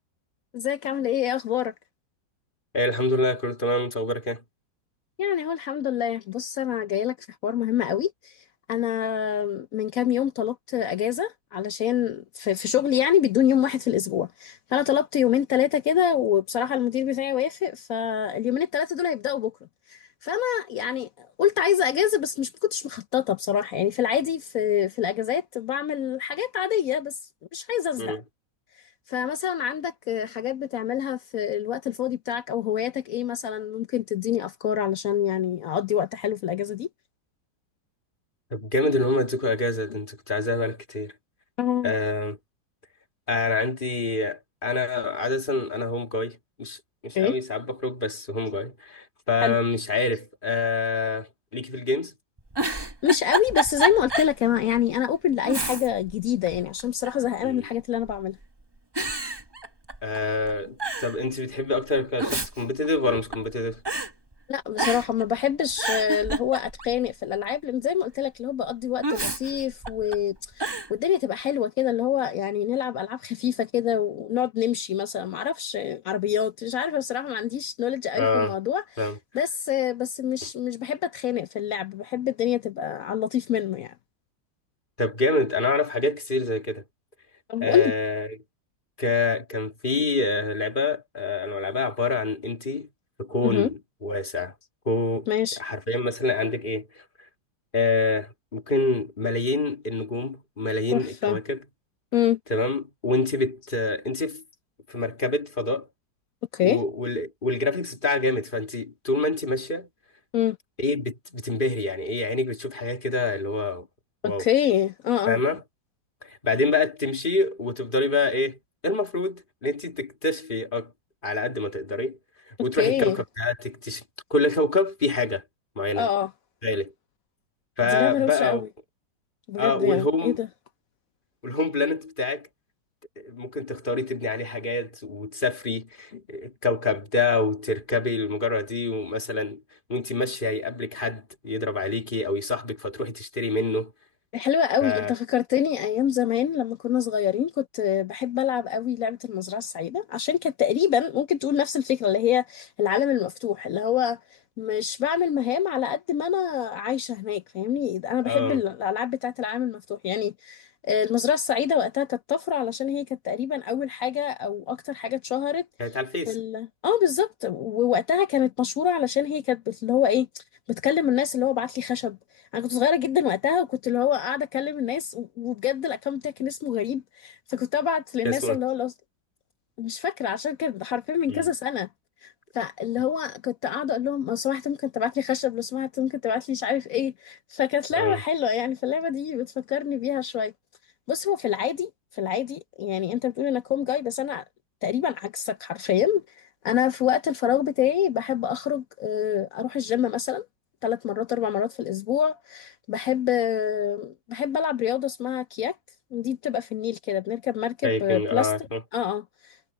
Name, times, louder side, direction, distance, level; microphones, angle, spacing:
voice 1, 0.5-1.7 5.2-7.2 7.4-8.3 8.7-19.5 19.9-27.1 27.5-28.2 29.1-36.9 41.6-41.9 47.1-47.4 49.4-49.6 53.0-58.4 64.5-78.8 79.3-83.9 87.5-87.9 93.4-93.7 95.3-95.6 100.9-101.4 102.1-102.4 106.5-106.8 110.3-110.6 114.2-115.4 122.8-123.2 126.0-126.3 127.9-128.7 129.5-130.5 144.3-154.2 154.6-165.7 166.3-170.4 170.7-172.2 172.5-178.9 179.8-181.9 182.2-182.3 182.5-190.5 191.1-194.4 194.8-196.2 196.6-200.5 200.8-205.8 206.1-208.5 208.9-209.2, left 10 dB, 75° left, 0.8 m, -26 dB
voice 2, 2.7-4.4 28.0-28.2 38.5-41.1 41.8-42.4 43.3-46.8 47.0-52.1 57.4-57.6 60.0-63.8 78.2-78.5 79.0-79.2 85.0-86.8 87.6-88.3 89.0-92.9 93.2-94.5 94.9-95.3 95.6-96.9 97.7-101.6 102.5-104.4 104.9-105.9 106.6-109.9 110.8-113.9 114.2-114.5 115.3-115.6 116.2-118.6 118.8-120.9 121.2-122.2 122.5-124.0 124.3-125.4 125.8-126.1 126.6-126.9 127.8-128.7 129.6-130.4 131.4-132.5 133.2-139.6 139.9-143.9 144.8-145.1 158.2-158.6 165.8-166.3 178.2-178.6 181.3-181.5 187.9-188.2 207.8-208.8, left 3 dB, 25° left, 2.2 m, -26 dB
Giggle, 52.4-54.4 54.8-54.9 55.4-56.1 56.5-57.3 58.0-58.4 59.0-60.2 60.5-60.6 60.8-61.2 62.0-63.5 63.9-64.1 64.8-65.2 65.6-67.0 69.0-70.2 70.6-70.9, right 2 dB, 15° right, 1.1 m, -28 dB
omnidirectional pair, 2.1 m